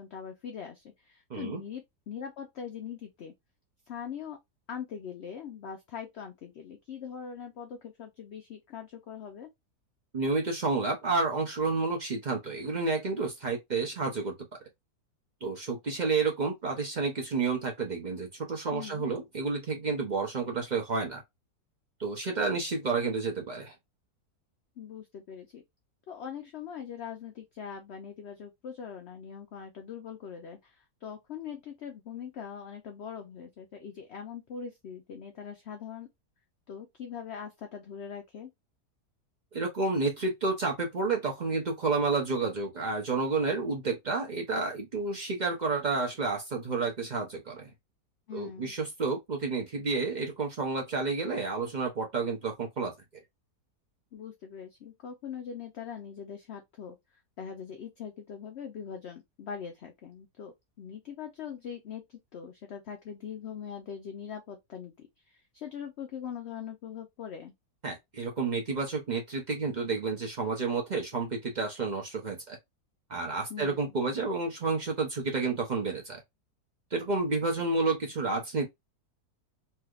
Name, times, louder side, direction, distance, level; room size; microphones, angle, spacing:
voice 1, 0.0-3.3 3.9-4.4 4.7-9.5 18.7-19.0 24.8-25.6 26.1-36.1 36.7-38.5 48.3-48.7 54.1-67.5 73.5-73.9, left 7 dB, 75° left, 0.6 m, -42 dB
voice 2, 1.3-1.6 10.1-14.3 15.4-21.2 22.0-23.7 39.5-47.7 48.3-52.9 67.8-72.6 73.1-76.2 76.9-78.7, right 4 dB, 55° right, 0.5 m, -30 dB
3.3 x 2.8 x 2.3 m
omnidirectional pair, 1.7 m